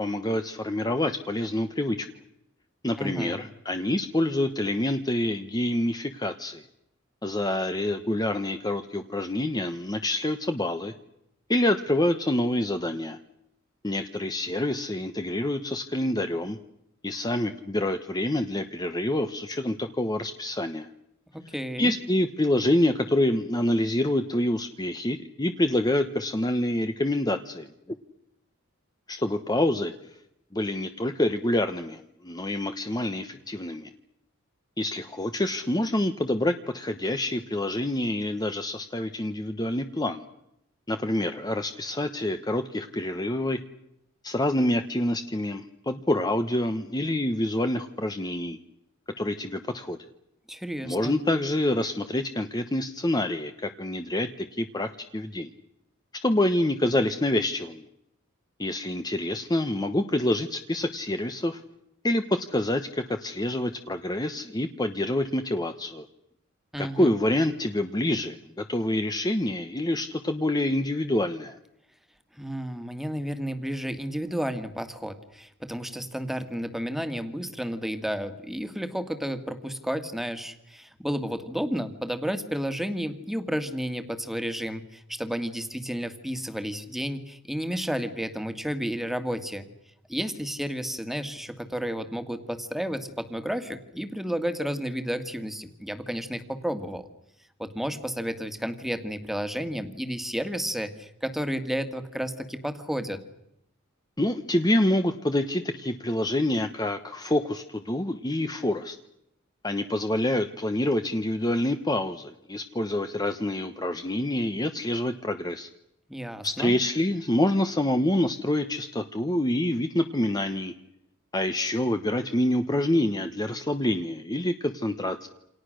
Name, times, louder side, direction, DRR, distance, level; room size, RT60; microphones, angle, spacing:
voice 1, 0.0-2.1 2.8-6.6 7.2-10.9 11.5-13.2 13.8-16.6 17.0-20.9 21.8-27.7 29.1-29.9 30.5-33.9 34.8-40.2 40.9-43.6 44.2-48.6 49.2-50.1 50.8-55.5 56.2-57.8 58.6-61.6 62.0-66.1 66.8-71.6 104.2-109.0 109.6-115.7 116.4-120.7 121.3-125.3, left 1 dB, 20° left, 8 dB, 1.1 m, -27 dB
voice 2, 3.0-3.4 21.3-22.0 50.5-51.1 66.7-67.1 72.3-89.7 90.1-97.1 97.6-103.2 116.1-116.7, equal, ahead, 9 dB, 1.9 m, -32 dB
28.5 x 27.5 x 6.5 m, 0.82 s
head